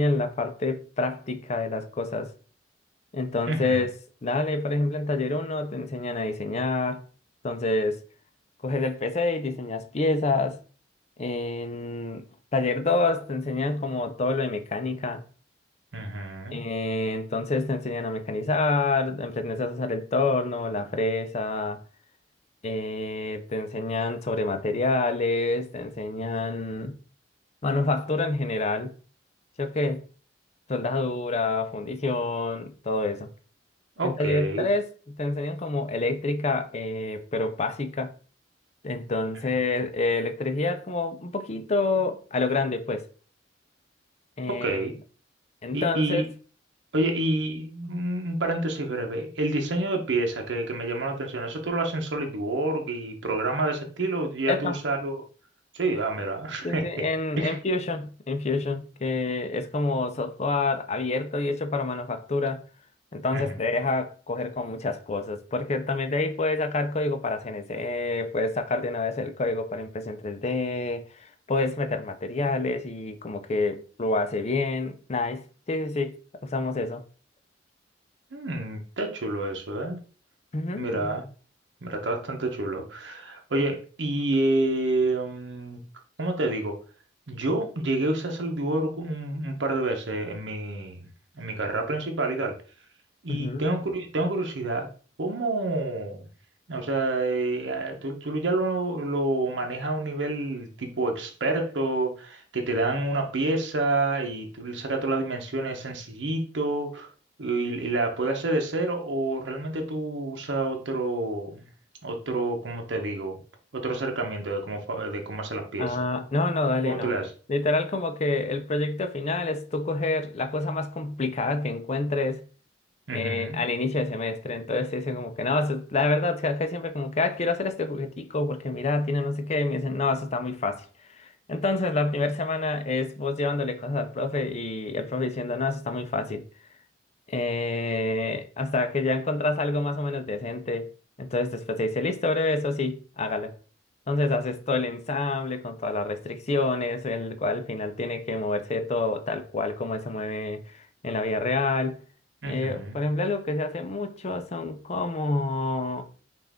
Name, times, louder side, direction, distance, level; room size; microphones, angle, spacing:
voice 1, 0.0-2.3 3.1-3.9 4.2-7.0 7.4-8.0 8.6-10.6 11.2-12.2 12.5-15.2 16.5-21.8 22.6-27.0 27.6-28.9 29.6-30.0 30.7-33.3 34.0-38.1 38.8-43.1 44.4-44.8 45.6-46.2 54.5-54.8 56.6-62.6 63.1-71.0 71.5-77.0 80.5-81.2 93.3-93.6 115.8-117.1 117.5-122.4 123.1-136.4 137.3-140.9 141.2-143.5 144.1-152.0 152.4-156.1, left 3 dB, 35° left, 0.5 m, -27 dB
voice 2, 3.5-3.8 15.9-16.6 34.0-34.7 44.5-44.9 45.7-46.3 46.9-55.2 55.7-56.8 57.4-57.6 63.3-63.6 78.3-80.0 80.8-81.2 81.8-85.8 86.2-86.8 87.3-91.0 91.3-92.6 93.2-94.9 95.2-96.3 96.7-107.1 107.4-111.6 112.0-113.4 113.7-116.0 116.9-117.3 123.1-123.6 152.4-153.0, right 2 dB, 75° right, 0.8 m, -28 dB
5.6 x 2.5 x 3.6 m
head